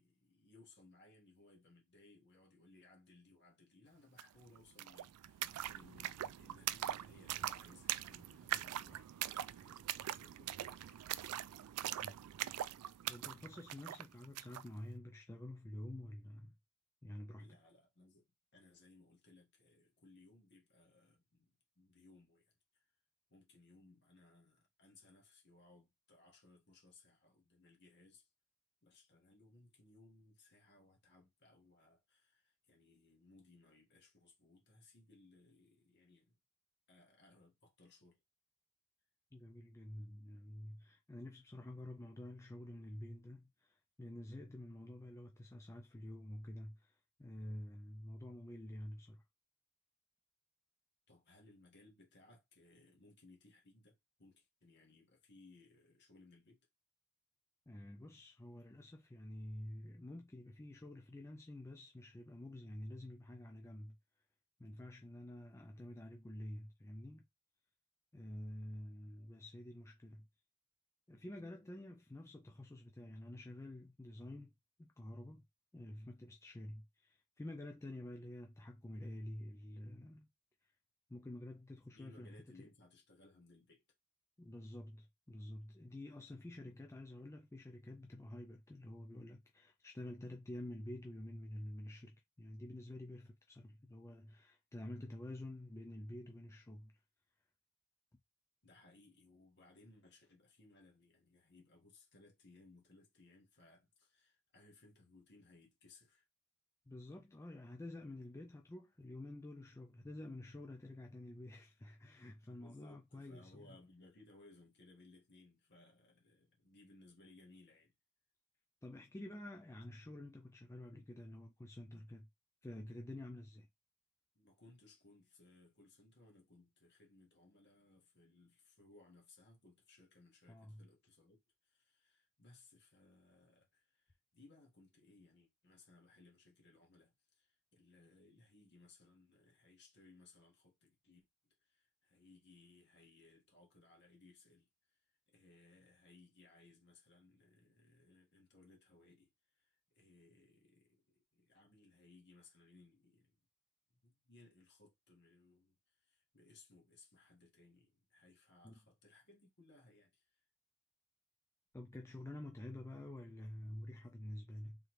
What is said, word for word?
يوصل معايا ان هو يبقى متضايق ويقعد يقول لي عدل دي وعدل دي. لا، انا بحاول اوصل انت مخصص لنفسك عدد ساعات معين بتشتغله في اليوم ولا يعني براحتك؟ لا لا، انا زي, أنا زي ما قلت لك كل يوم بيبقى بيومه. يعني ممكن يوم انا انسى نفسي واقعد عشرة اتناشر ساعة قدام الجهاز بشتغل، وممكن يوم ساعة واتعب او يعني مودي ما يبقاش مظبوط هسيب يعني ابطل شغل. جميل جدا. يعني انا نفسي بصراحة اجرب موضوع الشغل من البيت ده، لان زهقت من الموضوع بقى اللي هو التسع ساعات في اليوم وكده. موضوع ممل يعني بصراحة. طب هل المجال بتاعك ممكن يتيح ليك ده؟ ممكن يعني يبقى فيه شغل من البيت؟ بص، هو للأسف يعني ممكن يبقى فيه شغل فريلانسنج بس مش هيبقى مجزي، يعني لازم يبقى حاجة على جنب، ما ينفعش ان انا اعتمد عليه كليا، فاهمني؟ بس هي دي المشكلة. في مجالات تانية في نفس التخصص بتاعي، يعني انا شغال ديزاين كهرباء في مكتب استشاري. في مجالات تانية بقى اللي هي التحكم الآلي، ممكن مجالات تدخل شوية في المجالات اللي ينفع تشتغلها من البيت. بالظبط بالظبط. دي اصلا في شركات، عايز اقول لك في شركات بتبقى هايبرد، اللي هو بيقول لك تشتغل ثلاث ايام من البيت ويومين من من الشركه. يعني دي بالنسبه لي بيرفكت بصراحه، اللي هو انت عملت توازن بين البيت وبين الشغل. ده حقيقي، وبعدين مش هيبقى فيه ملل، يعني هيبقى بص ثلاث ايام وثلاث ايام، فعارف انت الروتين هيتكسر. بالظبط. اه يعني هتزهق من البيت هتروح اليومين دول الشغل، هتزهق من الشغل هترجع تاني البيت. فالموضوع كويس. فهو يعني بيبقى فيه توازن كده بين الاتنين، فدي بالنسبة لي جميلة يعني. طب احكي لي بقى عن الشغل اللي انت كنت شغاله قبل كده، اللي هو الكول سنتر. كانت كانت الدنيا عاملة ازاي؟ ما كنتش كنت كول سنتر، انا كنت خدمة عملاء في الفروع نفسها، كنت في شركة من شركات اه الاتصالات بس. ف دي بقى كنت ايه، يعني مثلا بحل مشاكل العملاء اللي هيجي مثلا هيشتري مثلا خط جديد، هيجي هيتعاقد على اي دي اس ال، هيجي عايز مثلا انترنت هوائي، عميل هيجي مثلا ينقل خط باسمه باسم حد تاني، هيفعل خط، الحاجات دي كلها يعني. طب كانت شغلانة متعبة بقى ولا مريحة بالنسبة لك؟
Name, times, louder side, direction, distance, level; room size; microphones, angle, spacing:
voice 1, 0.0-11.0 17.4-22.9 23.3-28.3 28.8-36.4 36.9-38.2 51.1-56.7 81.9-83.8 98.6-106.2 112.5-117.9 124.3-153.4 154.0-160.4 164.0-164.1, left 2 dB, 50° left, 1.5 m, -64 dB
sound 1, 4.2-4.3 4.5-14.7, right 12 dB, 85° right, 0.3 m, -42 dB
voice 2, 13.1-16.6 17.0-17.6 39.3-49.2 57.7-64.0 64.6-67.3 68.1-70.3 71.1-74.5 74.8-75.5 75.7-80.3 80.6-80.7 81.1-82.7 84.4-96.9 106.9-113.8 118.8-122.3 122.6-123.7 130.5-130.8 158.6-158.7 161.7-164.8, left 1 dB, 10° left, 0.4 m, -49 dB
3.7 x 3.3 x 3.0 m
head